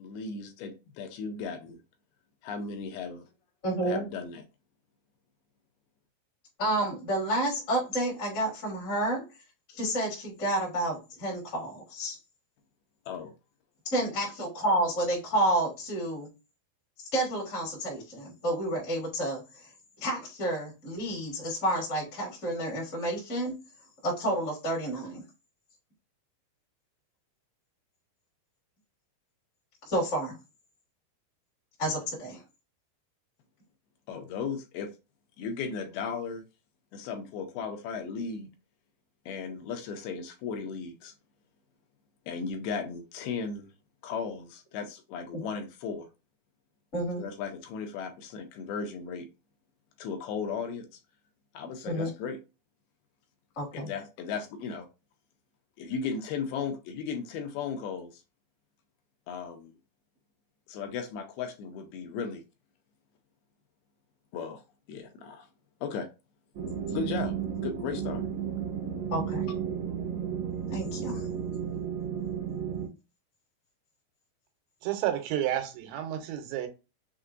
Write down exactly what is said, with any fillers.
leads that, that you've gotten, how many have mm-hmm. have done that? Um, the last update I got from her, she said she got about ten calls. Oh. ten actual calls where they called to schedule a consultation, but we were able to capture leads as far as like capturing their information, a total of thirty-nine so far as of today. Of those, if you're getting a dollar and something for a qualified lead, and let's just say it's forty leads, and you've gotten ten calls, that's like one in four. Mm-hmm. So that's like a twenty-five percent conversion rate to a cold audience. I would say mm-hmm. that's great. Okay. If that's, if that's, you know, if you're getting ten phone, if you're getting ten phone calls, um, so I guess my question would be really, well, yeah, nah. Okay. Good job. Good, great start. Okay. Thank you. Just out of curiosity, how much is it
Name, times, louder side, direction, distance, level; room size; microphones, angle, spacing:
voice 1, 0.0-1.8 2.4-3.3 3.8-4.4 13.1-13.3 34.1-34.9 35.4-36.4 36.9-38.5 39.3-41.1 42.3-43.7 44.0-46.1 47.2-49.3 50.0-51.0 51.5-52.4 53.7-54.9 55.8-58.2 59.3-59.7 60.7-62.4 64.3-64.6 64.9-65.5 65.8-66.1 66.9-67.3 67.6-68.2, left 5 dB, 80° left, 2.4 m, -36 dB
voice 2, 3.6-4.0 6.6-9.2 9.7-12.2 13.9-16.3 17.1-19.7 20.0-23.5 24.0-25.2 29.8-30.3 31.8-32.4 46.9-47.2 51.8-52.1 53.5-53.9 69.1-69.5 70.7-71.2, right 1 dB, 30° left, 1.4 m, -30 dB
sound 1, 66.5-72.9, right 8 dB, 60° right, 1.4 m, -33 dB
voice 3, 74.8-76.7, right 11 dB, 85° right, 3.1 m, -30 dB
6.6 x 2.7 x 2.5 m
omnidirectional pair, 5.0 m